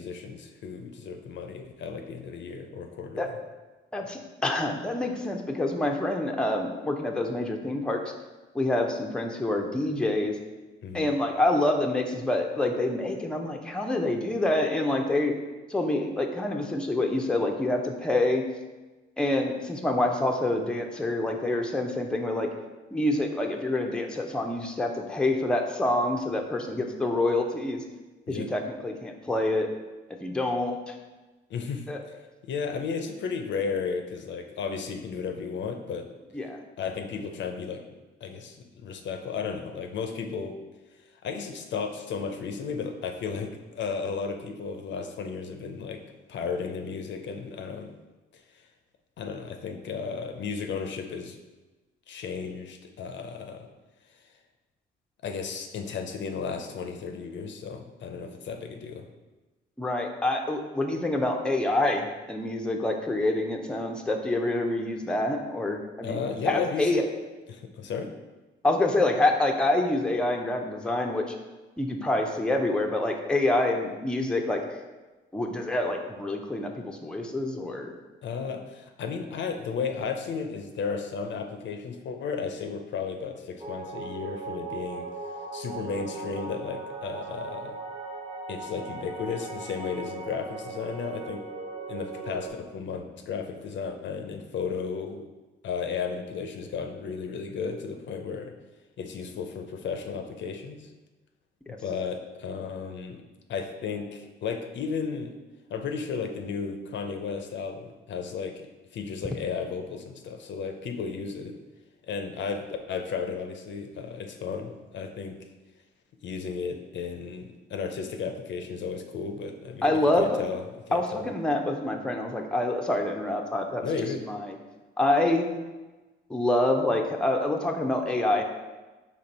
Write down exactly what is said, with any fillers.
Musicians who deserve the money at like the end of the year or quarter. That that's, that makes sense because my friend um, working at those major theme parks, we have some friends who are D Js, mm-hmm. and like I love the mixes, but like they make it. I'm like, how do they do that? And like they told me like kind of essentially what you said, like you have to pay. And since my wife's also a dancer, like they were saying the same thing with like music. Like if you're going to dance that song, you just have to pay for that song so that person gets the royalties. Because you technically can't play it if you don't. Yeah, I mean, it's a pretty gray area because, like, obviously you can do whatever you want, but yeah, I think people try and be, like, I guess, respectful. I don't know. Like, most people, I guess it stopped so much recently, but I feel like uh, a lot of people over the last twenty years have been, like, pirating their music, and I don't, I don't know. I think uh, music ownership has changed, uh, I guess, intensity in the last twenty, thirty years, so I don't know if it's that big a deal. Right. I, what do you think about A I and music, like creating its own stuff? Do you ever ever use that? Or, I mean, uh, yeah, has A I... Sorry? I was going to say, like, I, like, I use A I in graphic design, which you could probably see everywhere, but, like, A I in music, like, what, does that, like, really clean up people's voices, or... Uh, I mean, I, the way I've seen it is there are some applications for it. I say we're probably about six months, a year from it being super mainstream that like uh, uh, it's like ubiquitous the same way it is in graphics design now. I think in the past couple of months, graphic design and photo uh, A I manipulation has gotten really, really good to the point where it's useful for professional applications. Yes. But um, I think like even, I'm pretty sure like the new Kanye West album has like features like A I vocals and stuff, so like people use it, and I've I've tried it. Obviously, uh, it's fun. I think using it in an artistic application is always cool. But I, mean, I love. Tell, I was talking to that with my friend. I was like, I sorry to interrupt. That's no, just my. I love like I, I love talking about A I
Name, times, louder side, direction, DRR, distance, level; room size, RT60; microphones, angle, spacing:
voice 1, 0.0-3.4 10.8-11.1 28.3-28.5 31.5-36.1 36.8-37.8 38.2-40.6 41.2-46.0 46.3-47.9 48.3-48.4 49.2-51.4 52.1-53.7 55.2-59.1 66.0-67.0 67.5-68.1 78.2-85.1 85.5-87.8 88.5-91.4 91.9-95.2 95.6-98.5 99.0-100.9 101.7-103.2 103.5-105.3 105.7-108.7 108.9-111.5 112.1-115.4 116.2-121.3 123.8-124.2, left 5 dB, 65° left, 5 dB, 0.5 m, -34 dB
voice 2, 3.9-8.1 8.5-10.4 10.9-15.3 15.7-18.4 19.2-22.5 22.9-27.8 28.3-29.7 30.2-30.9 31.9-32.0 36.3-36.6 59.8-66.2 66.5-67.0 68.6-71.2 71.8-74.6 75.3-77.9 101.7-101.8 119.8-120.4 120.9-123.8 124.2-124.5 125.0-125.4 126.3-128.4, left 2 dB, 5° left, 2 dB, 0.5 m, -26 dB
sound 1, 83.6-92.5, right 3 dB, 30° right, 1.3 m, -38 dB
4.3 x 2.9 x 4.1 m, 1.2 s
cardioid pair, 85°, 21 cm